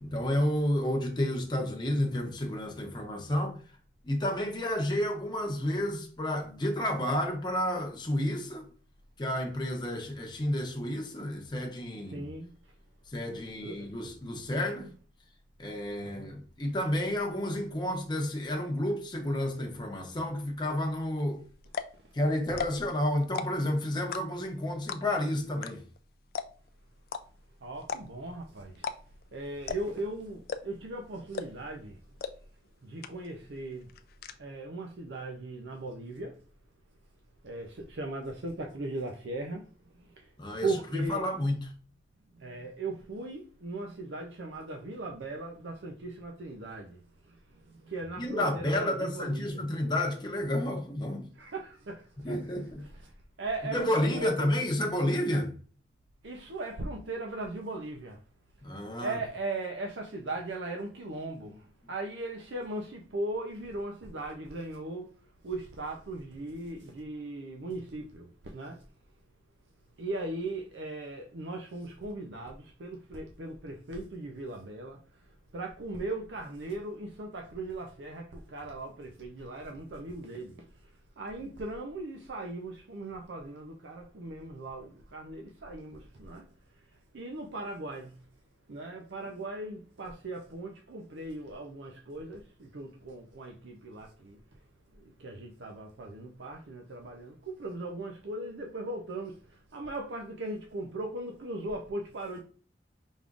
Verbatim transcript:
Então eu auditei os Estados Unidos em termos de segurança da informação e também viajei algumas vezes pra, de trabalho para a Suíça, que a empresa é, é Schindler Suíça, sede em, Sim. sede em Lu- Lucerne. É, e também alguns encontros desse, era um grupo de segurança da informação que ficava no, que era internacional. Então, por exemplo, fizemos alguns encontros em Paris também. Ó, que bom, rapaz. É, eu, eu, eu tive a oportunidade de conhecer é, uma cidade na Bolívia, é, chamada Santa Cruz de la Sierra. Ah, isso que eu falar muito. É, eu fui numa cidade chamada Vila Bela da Santíssima Trindade. Que é na Vila Bela da Santíssima Trindade, que legal. é, é, é Bolívia também? Isso é Bolívia? Isso é fronteira Brasil-Bolívia. Ah. É, é, essa cidade ela era um quilombo. Aí ele se emancipou e virou uma cidade, ganhou o status de, de município, né? E aí é, nós fomos convidados pelo, pelo prefeito de Vila Bela para comer um carneiro em Santa Cruz de la Sierra, que o cara lá, o prefeito de lá, era muito amigo dele. Aí entramos e saímos, fomos na fazenda do cara, comemos lá o carneiro e saímos, né? E no Paraguai, né? Paraguai, passei a ponte, comprei algumas coisas junto com, com a equipe lá que, que a gente estava fazendo parte, né? Trabalhando. Compramos algumas coisas e depois voltamos. A maior parte do que a gente comprou, quando cruzou a ponte, parou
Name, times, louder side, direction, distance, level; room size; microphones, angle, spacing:
voice 1, 0.0-3.6 4.0-8.7 9.2-12.2 13.1-14.9 15.6-21.4 22.1-25.8 40.4-41.6 48.2-51.3 52.2-52.8 53.7-55.5 58.6-59.1, left 1 dB, 25° left, 0.9 m, -30 dB
voice 2, 12.1-12.7 13.6-14.2 16.0-16.3 22.0-22.1 22.5-22.6 27.6-32.1 32.8-33.9 34.4-36.4 37.4-40.3 40.6-41.3 42.3-49.7 51.3-53.1 53.4-54.5 56.2-58.2 58.8-68.8 70.0-88.3 88.7-94.6 94.9-102.4, right 2 dB, 85° right, 0.6 m, -39 dB
Clicking my tongue, 21.2-21.3 21.6-22.0 22.5-22.9 23.2-23.7 24.1-24.5 24.9-25.2 25.6-25.7 26.0-26.1 26.3-26.7 27.1-27.2 27.8-28.3 28.7-29.0 29.2-29.3 29.7-30.0 30.5-30.9 31.3-31.7 32.2-32.3 32.6-32.7 33.0-33.4 33.7-34.3, left 6 dB, 55° left, 0.4 m, -35 dB
5.3 x 3.6 x 2.4 m
head